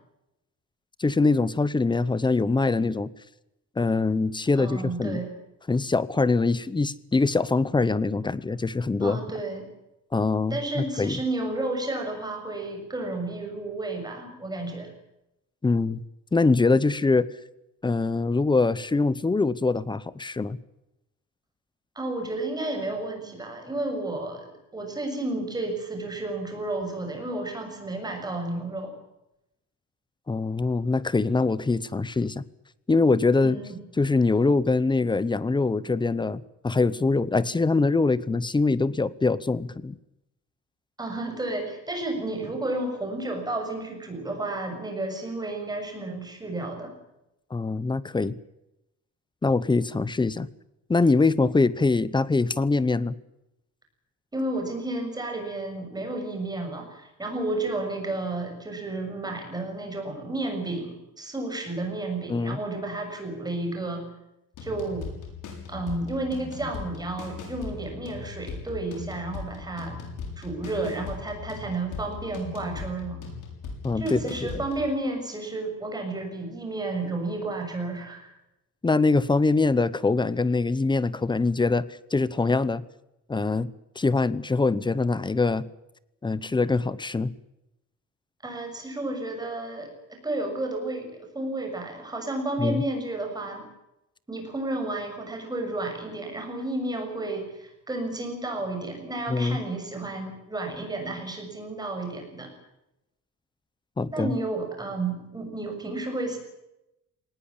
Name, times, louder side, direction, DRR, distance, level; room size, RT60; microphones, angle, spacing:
voice 1, 1.0-3.1 3.8-5.2 5.7-9.2 10.1-11.2 15.6-16.0 16.3-17.3 17.8-20.6 30.3-32.4 32.9-33.6 34.0-40.0 47.5-48.4 49.4-50.5 50.9-53.1 62.3-62.6 73.8-74.3 78.8-81.8 82.1-82.8 83.3-83.7 84.0-85.7 86.2-87.3 92.6-92.8 99.3-99.6 104.0-104.3, left 3 dB, 15° left, 18 dB, 0.8 m, -23 dB
voice 2, 4.6-5.3 9.0-9.7 10.5-14.9 21.9-28.9 33.4-33.8 41.0-46.9 54.3-64.0 64.6-65.1 65.7-70.0 70.4-73.2 73.9-78.3 88.4-93.7 94.3-102.5 104.1-106.4, right 2 dB, 15° right, 4 dB, 6.8 m, -32 dB
sound 1, 64.5-74.9, left 5 dB, 75° left, 7.1 m, -39 dB
20.0 x 19.0 x 10.0 m, 0.88 s
cardioid pair, 160°, 31 cm